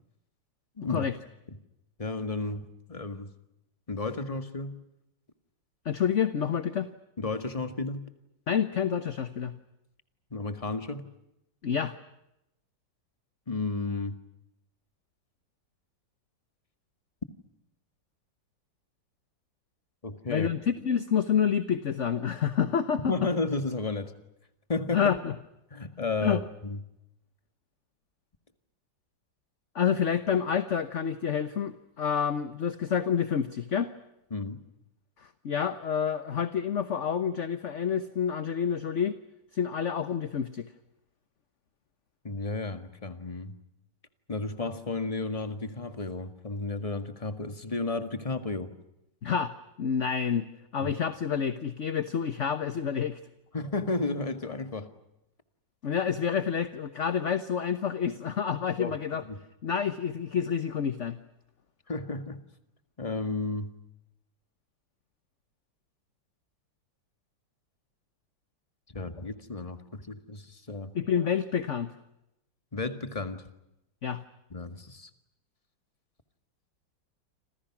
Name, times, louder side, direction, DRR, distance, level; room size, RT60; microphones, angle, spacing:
voice 1, 2.0-3.3 3.9-4.8 7.2-8.1 10.3-11.1 13.5-14.2 20.0-20.5 23.0-24.1 24.7-25.0 25.7-26.8 34.3-34.6 42.2-43.6 44.3-48.7 50.8-50.9 53.5-54.9 58.8-59.0 59.3-59.4 61.9-62.4 63.0-63.7 68.9-70.9 72.7-73.4 74.5-75.1, left 3 dB, 20° left, 9 dB, 1.8 m, -33 dB
voice 2, 5.8-6.9 8.5-9.6 11.6-11.9 20.3-23.3 24.9-25.3 26.2-26.4 29.7-33.9 35.2-39.2 39.5-40.7 49.2-50.5 50.7-53.2 55.8-59.2 59.6-61.2 70.9-71.9 74.0-74.2, left 7 dB, 45° left, 11 dB, 1.2 m, -28 dB
29.5 x 26.5 x 6.1 m, 0.87 s
omnidirectional pair, 2.0 m